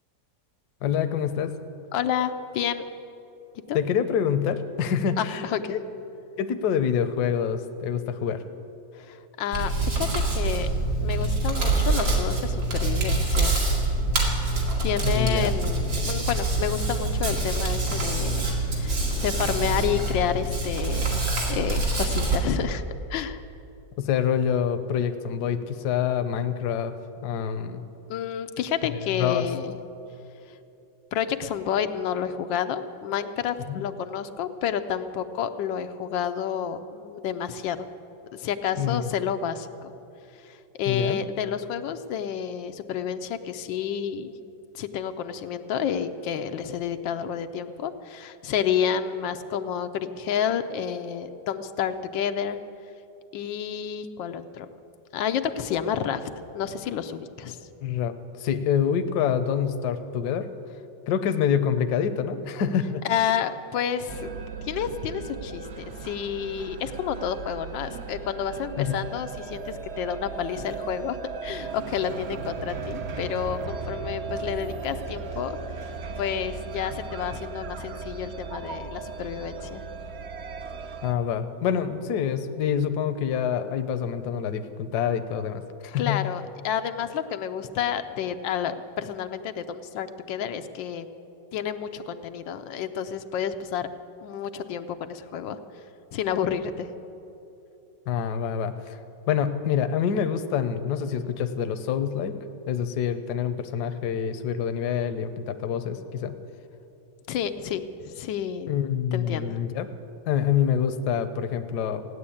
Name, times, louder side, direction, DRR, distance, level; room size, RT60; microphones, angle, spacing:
voice 1, 0.8-1.5 3.7-5.8 6.4-8.4 15.0-15.5 24.0-26.9 27.2-27.8 29.2-29.5 33.7-33.8 38.8-39.0 40.9-41.2 57.8-60.5 61.1-63.0 68.8-69.0 81.0-86.3 98.1-99.0 99.3-102.4 102.7-106.3 108.7-109.9 110.3-112.0, left 8 dB, 70° left, 9 dB, 1.2 m, -26 dB
voice 2, 1.9-2.8 3.7-3.8 5.2-5.7 9.0-10.7 11.0-13.6 14.8-18.5 18.7-19.0 19.2-22.8 23.1-23.4 28.1-29.8 31.1-37.8 38.3-39.9 40.4-44.3 44.7-52.6 53.3-54.7 55.1-57.6 63.0-64.3 64.6-75.6 76.2-79.8 86.0-91.1 91.5-93.9 94.2-95.6 96.1-96.9 107.3-108.7 109.1-109.6, left 8 dB, 90° left, 8 dB, 1.4 m, -30 dB
Hands, 9.5-22.4, right 2 dB, 90° right, 3.3 m, -25 dB
sound 1, 64.1-81.1, right 4 dB, 60° right, 0.6 m, -37 dB
16.0 x 9.6 x 8.5 m, 2.9 s
omnidirectional pair, 2.0 m